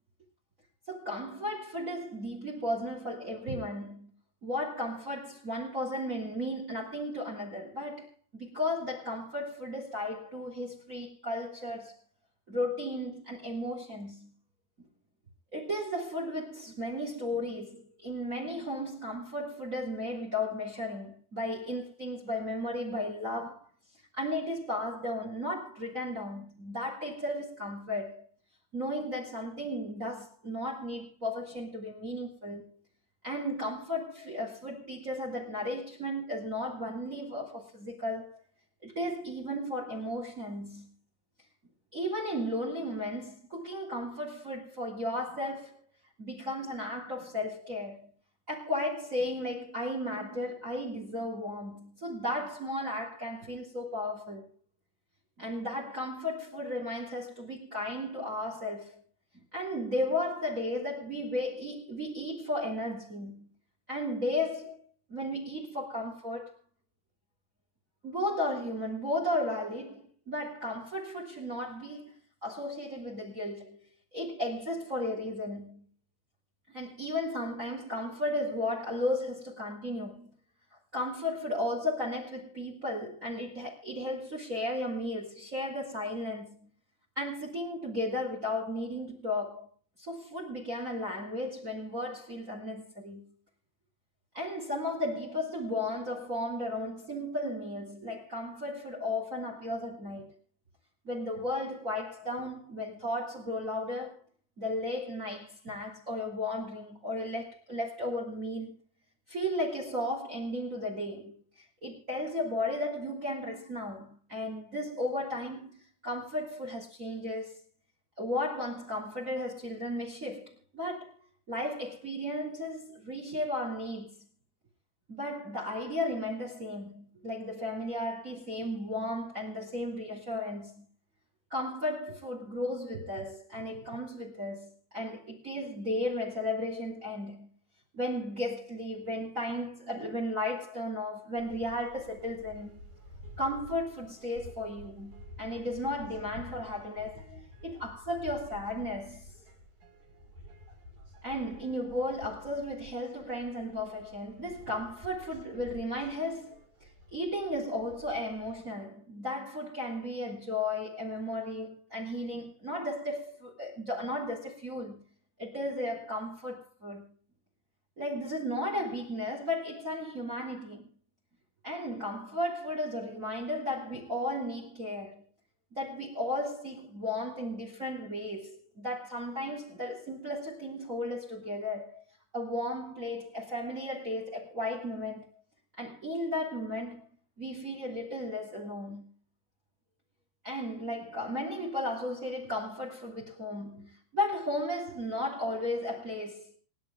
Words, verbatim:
So, comfort food is deeply personal for everyone. What comforts one person may mean nothing to another, but because that comfort food is tied to history, cultures, routines, and emotions, it is the food with many stories. In many homes, comfort food is made without measuring, by instincts, by memory, by love, and it is passed down, not written down. That itself is comfort. Knowing that something does not need perfection to be meaningful. And comfort f- uh, food teaches us that nourishment is not only for, for physical, it is even for emotions. Even in lonely moments, cooking comfort food for yourself becomes an act of self care. A quiet saying like, I matter, I deserve warmth. So that small act can feel so powerful. And that comfort food reminds us to be kind to ourselves. And there were the days that we, wa- eat, we eat for energy, and days when we eat for comfort. Both are human, both are valid, but comfort food should not be associated with the guilt. It exists for a reason, and even sometimes comfort is what allows us to continue. Comfort food also connect with people, and it it helps to share your meals, share the silence, and sitting together without needing to talk. So food became a language when words feels unnecessary. And some of the deepest bonds are formed around simple meals, like comfort food often appears at night. When the world quiets down, when thoughts grow louder, the late night snacks or a warm drink or a left, leftover meal feel like a soft ending to the day. It tells your body that you can rest now. And this over time, comfort food has changes. What once comforted as children may shift, but life experiences reshape our needs. But the idea remained the same, like the familiarity, same warmth, and the same reassurance. Comfort food grows with us and it comes with us, and it is there when celebrations end, when guests leave, when times, uh, when lights turn off, when reality settles in. Comfort food stays for you, and it does not demand for happiness. It accepts your sadness. And in a world obsessed with health trends and perfection, this comfort food will remind us eating is also emotional. That food can be a joy, a memory, and healing, not just a fu- uh, not just a fuel. It is a comfort food. Like this is not a weakness, but it's an humanity. And comfort food is a reminder that we all need care, that we all seek warmth in different ways, that sometimes the simplest things hold us together. A warm plate, a familiar taste, a quiet moment, and in that moment, we feel a little less alone. And like uh, many people associated comfort food with home, but home is not always a place.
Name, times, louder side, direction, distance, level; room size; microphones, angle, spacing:
voice 1, 0.9-4.1 4.4-12.0 12.5-14.3 15.5-23.7 24.1-28.3 28.7-32.7 33.2-38.4 38.8-40.9 41.9-45.9 46.2-48.1 48.5-54.5 55.4-59.0 59.3-63.5 63.9-64.8 65.1-66.6 68.0-72.2 72.4-73.8 74.1-75.9 76.7-80.3 80.9-86.7 87.1-89.7 90.0-93.3 94.3-100.4 101.0-104.2 104.6-108.8 109.3-111.4 111.8-117.6 118.2-121.2 121.5-124.2 125.1-130.9 131.5-137.5 137.9-142.7 143.4-149.2 151.2-156.6 157.1-165.0 165.4-167.1 168.0-170.9 171.6-175.2 175.7-182.0 182.3-185.2 185.8-187.1 187.4-189.1 190.4-196.5, left 1 dB, 20° right, 3.1 m, -35 dB
sound 1, 141.4-158.7, left 1 dB, 45° right, 6.5 m, -51 dB
27.0 x 11.0 x 2.4 m
omnidirectional pair, 4.8 m